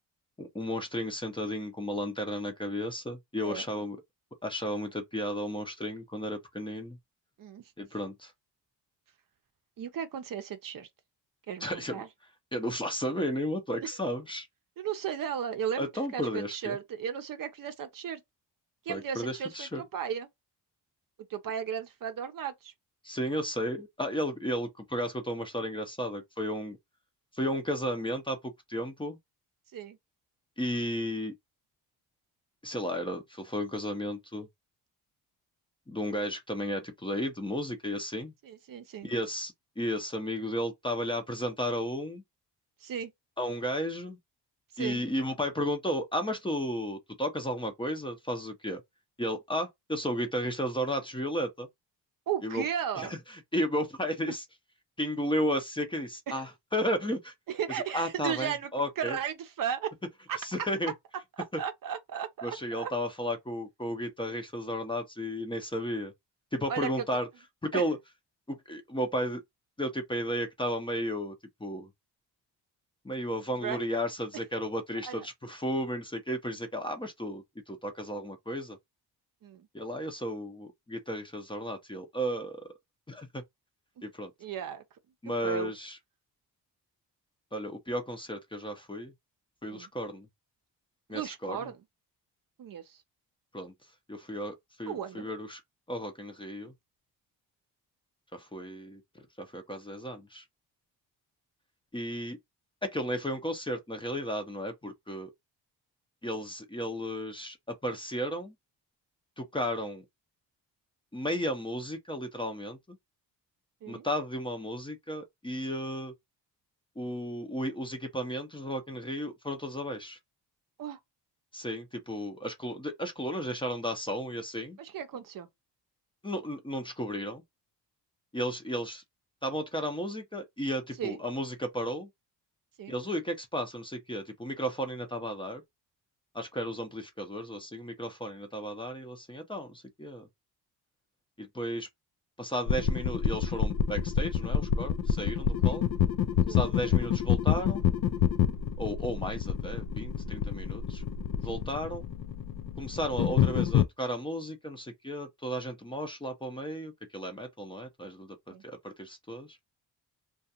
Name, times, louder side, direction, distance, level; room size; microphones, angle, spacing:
voice 1, 0.4-4.0 4.4-7.0 7.8-8.3 11.6-12.0 12.5-14.5 15.8-16.8 18.9-19.8 23.0-26.8 27.3-29.2 30.6-31.3 32.6-34.5 35.9-38.3 39.0-42.2 43.4-44.2 44.8-48.8 49.2-51.7 52.4-52.6 53.0-54.4 55.0-57.3 57.7-59.2 60.4-60.9 61.5-61.6 62.4-66.1 66.5-67.3 67.6-68.0 68.5-69.4 69.8-71.3 71.6-71.9 73.0-78.8 79.7-82.7 83.1-83.4 84.0-84.3 85.2-86.0 87.5-89.1 89.6-90.3 91.1-91.6 93.5-93.7 94.1-95.6 95.9-96.7 98.3-99.0 99.4-100.4 101.9-102.4 102.8-105.3 106.2-108.5 109.4-110.0 111.1-113.0 113.9-116.1 117.0-120.2 121.5-124.8 126.2-127.4 128.3-129.0 129.4-132.1 132.9-135.6 136.3-140.3 141.4-141.9 142.4-145.8 146.5-147.8 148.8-151.0 151.4-152.1 152.8-159.6, equal, 10° left, 0.6 m, -34 dB
voice 2, 9.8-10.9 11.5-12.1 14.8-18.2 18.9-20.3 21.3-22.7 29.7-30.0 38.4-39.1 42.8-43.1 44.7-45.0 52.3-53.2 56.3-56.4 57.5-58.7 59.0-59.9 60.3-60.7 61.5-62.9 66.7-66.9 67.7-67.8 73.6-73.9 75.0-75.2 79.4-79.7 84.4-84.8 85.4-85.7 89.7-89.9 91.1-91.8 92.6-93.0 94.9-95.3 113.8-114.1 120.8-121.0 124.8-125.5 131.0-131.2 132.8-132.9 145.7-145.8 146.5-146.6 151.4-151.6 158.5-158.6, right 8 dB, 55° right, 0.7 m, -35 dB
sound 1, 142.7-153.8, left 9 dB, 55° left, 0.5 m, -27 dB
2.4 x 2.3 x 2.8 m
cardioid pair, 75°, 41 cm